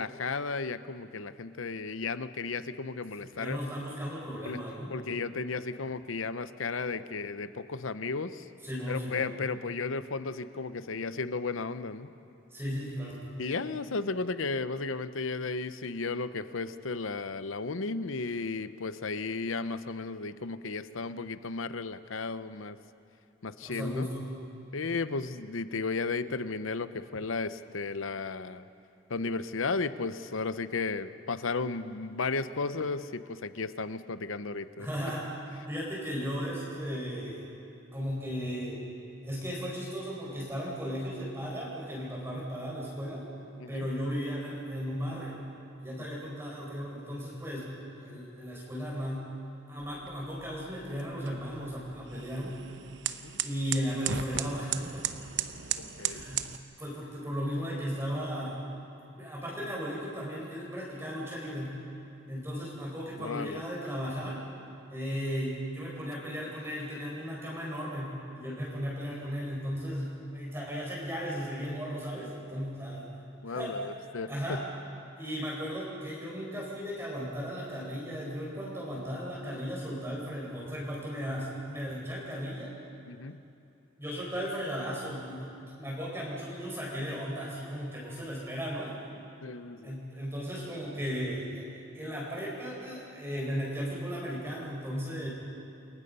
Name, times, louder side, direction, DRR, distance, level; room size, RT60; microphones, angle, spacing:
voice 1, 0.0-3.6 4.5-4.6 4.9-8.5 8.9-12.1 13.4-22.8 23.4-24.1 24.7-28.7 29.1-34.9 43.6-43.8 48.1-48.2 53.1-53.3 55.8-56.3 63.2-63.6 73.4-74.6 83.1-83.4 89.4-90.0, left 4 dB, 80° left, 13 dB, 0.8 m, -34 dB
voice 2, 3.2-4.9 8.6-9.2 12.5-13.2 23.6-24.3 34.8-35.3 35.7-37.5 37.9-38.8 39.2-43.2 43.7-45.4 45.8-49.2 49.7-52.6 53.4-55.2 56.0-56.4 56.8-58.6 59.2-61.8 62.3-64.4 64.9-73.1 73.5-73.9 74.3-74.6 75.2-82.8 84.0-88.9 89.8-95.3, equal, 10° right, -5 dB, 4.6 m, -36 dB
sound 1, 49.8-56.6, right 10 dB, 60° right, 0.8 m, -37 dB
28.5 x 23.0 x 5.5 m, 2.8 s
head